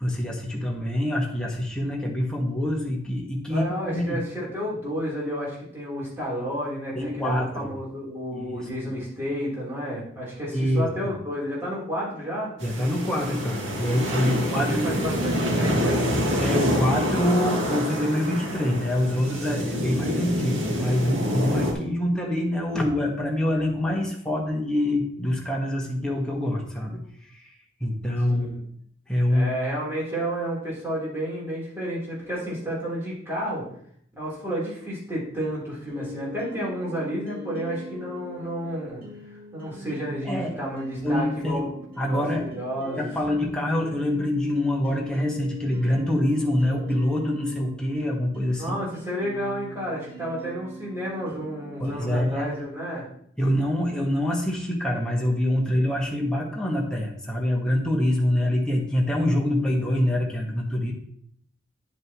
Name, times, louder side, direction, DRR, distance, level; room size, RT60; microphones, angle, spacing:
voice 1, 0.0-4.2 6.9-7.7 8.3-8.7 10.5-10.9 12.6-14.9 16.4-27.5 27.8-28.5 29.1-29.6 40.2-40.5 41.0-41.6 42.0-42.5 42.9-48.6 51.8-52.7 53.4-60.9, left 1 dB, 5° left, -2 dB, 1.5 m, -25 dB
voice 2, 3.5-4.2 4.5-12.5 14.5-16.0 28.3-28.5 29.3-33.7 34.2-39.0 39.5-43.1 48.5-53.1, equal, 15° right, -7 dB, 3.8 m, -31 dB
sound 1, 12.6-21.7, equal, 90° right, 2.1 m, -26 dB
sound 2, 35.9-52.0, equal, 45° right, 3.0 m, -41 dB
10.0 x 7.5 x 3.1 m, 0.65 s
head